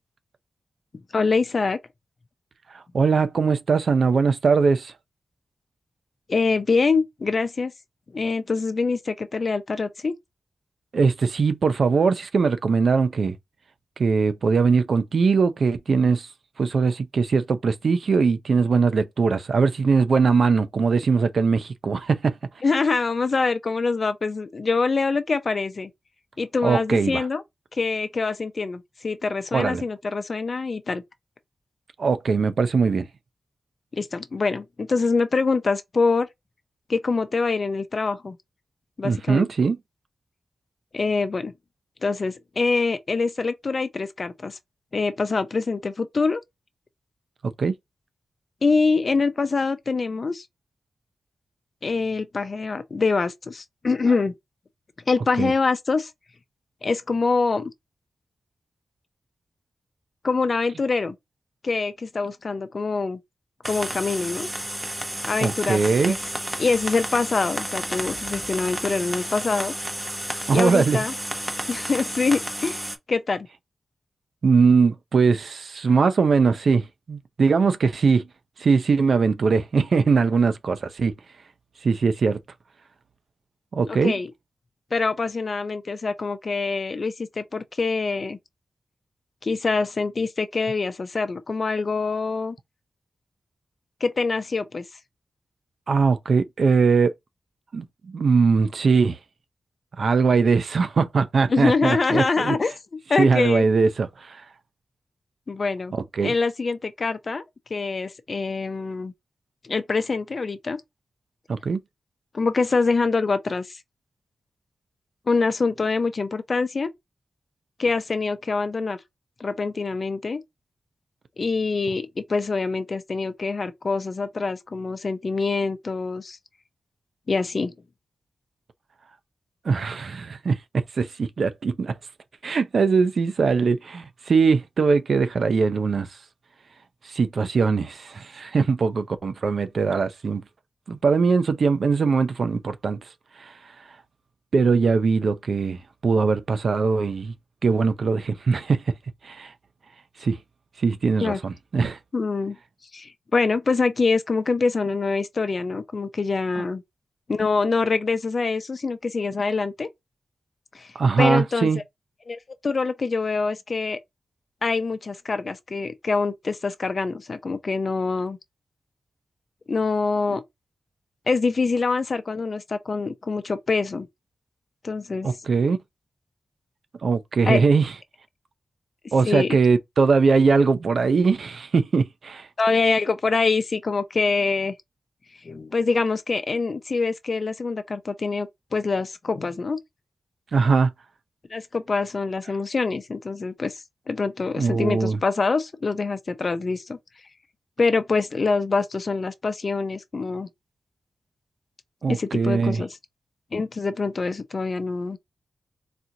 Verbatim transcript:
Hola Isaac. Hola, ¿cómo estás, Ana? Buenas tardes. Eh, bien, gracias. Eh, entonces viniste a que te lea el tarot, ¿sí? Este, sí, por favor, si es que me recomendaron que, que podía venir contigo, que tienes, pues ahora sí que cierto prestigio y tienes buenas lecturas. A ver si tienes buena mano, como decimos acá en México. Vamos a ver cómo nos va. Pues yo leo lo que aparece y tú me vas Ok, va, diciendo qué, qué vas sintiendo, si te resuena, si órale. no te resuena y tal. Ok, me parece muy bien. Listo. Bueno, entonces me preguntas por que cómo te va a ir en el trabajo, Ujú, básicamente. sí, Eh, bueno, entonces eh, en esta lectura hay tres cartas, eh, pasado, presente, futuro. ok. Y en el pasado tenemos el paje de, ba- de bastos. El Ok, paje de bastos es como, como un aventurero que, que está buscando como, como un camino, ¿no? ok. Aventurarse, pues. Y ese es el pasado. O sea, tú, tú fuiste un aventurero en el pasado. Y Órale. ahorita, sí, ¿qué tal? Mm, pues más o menos, sí. Digamos que sí, sí, sí, me aventuré en algunas cosas, sí, sí, sí, es cierto. Ok. Ok, pero apasionadamente, o sea, como que lo hiciste porque quizás sentiste que debías hacerlo, como algo que te nació, pues. Ah, ok. eh, mm, sí, algo hay de eso. Sí, algo hay Ok, de eso. bueno, Ok, en la siguiente carta, que es em, el presente ahorita, ok, como que estás dejando algo atrás, un asunto de mucha importancia que has tenido que abandonar repentinamente y, y pues obviamente has tenido que dejar cosas atrás como sentimientos y así. ese sí latinaste. Ese sí sale. Sí, tuve que dejar ahí algunas situaciones un poco comprometedoras. im- Para mí en su tiempo, en ese momento fueron importantes, pero ya vi lo que pudo haber pasado y qué bueno que lo dejé. Sí, sí, tienes Claro. razón. Mm. Bueno, pues aquí es como que empieza una nueva historia, ¿no? Como que ya no, no regresas a eso, sino que sigues adelante. Pero Ajá, entonces, sí, en el futuro lo que yo veo es que hay muchas cargas que, que aún te estás cargando, o sea, como que no, no, es difícil avanzar cuando uno está con, con mucho peso. ok, Entonces, ok. ay, O sea sí, que todavía hay algo por ahí. todavía hay algo por ahí, sí, como que, pues digamos que en, si ves que la segunda carta tiene pues las copas, ¿no? Ajá. Las copas son las emociones, entonces pues de pronto sentimientos Uy, pasados los dejaste atrás, listo. Pero pues los bastos son las pasiones, como ese ok. tipo de cosas. Entonces de pronto eso todavía no.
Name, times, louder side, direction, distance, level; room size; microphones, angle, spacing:
voice 1, 1.1-1.8 6.3-7.7 8.1-10.1 22.6-25.9 26.4-27.4 27.8-31.0 33.9-36.3 36.9-38.4 39.0-39.5 40.9-41.5 42.0-44.6 44.9-46.4 48.6-50.4 51.8-54.3 55.1-56.1 56.8-57.7 60.2-61.1 61.6-63.2 63.6-64.5 65.2-66.2 66.6-69.7 70.5-71.1 71.7-72.8 73.1-73.5 83.8-84.3 84.9-88.4 89.4-92.6 94.0-94.8 101.5-102.7 103.1-103.6 105.5-105.9 106.2-107.4 107.7-109.1 109.6-110.8 112.3-113.8 115.3-116.9 117.8-119.0 119.4-120.4 121.4-126.4 127.3-127.7 151.2-151.4 152.1-152.6 152.9-156.8 157.3-159.9 160.7-160.9 161.2-161.7 162.3-164.0 164.6-168.4 169.7-170.4 171.3-174.1 174.8-175.3 177.4-177.6 179.2-179.6 182.6-184.8 185.4-189.8 191.5-197.0 197.8-200.5 202.1-202.9 203.5-205.2, left 4 dB, 50° left, 0.7 m, -25 dB
voice 2, 2.7-4.9 10.9-13.4 14.0-16.3 16.6-22.4 26.6-27.2 29.5-29.8 32.0-33.1 39.0-39.8 47.6-47.7 55.4-55.5 65.4-66.2 70.5-71.0 74.4-78.3 78.6-81.1 81.8-82.4 83.7-84.1 95.9-97.1 97.7-99.2 100.0-102.6 103.2-104.4 105.9-106.3 111.5-111.8 129.6-131.9 132.4-136.1 137.0-140.4 140.9-143.0 143.4-143.5 144.5-147.3 147.6-148.8 149.2-149.5 150.2-150.4 150.8-152.0 156.6-156.7 160.9-161.8 175.2-175.8 177.0-177.9 179.1-182.5 190.5-190.9 194.6-195.2 202.0-202.8, right 5 dB, 70° right, 0.6 m, -21 dB
sound 1, 63.6-73.0, right 1 dB, 10° right, 0.8 m, -31 dB
4.2 x 2.5 x 2.8 m
cardioid pair, 75°, 0 cm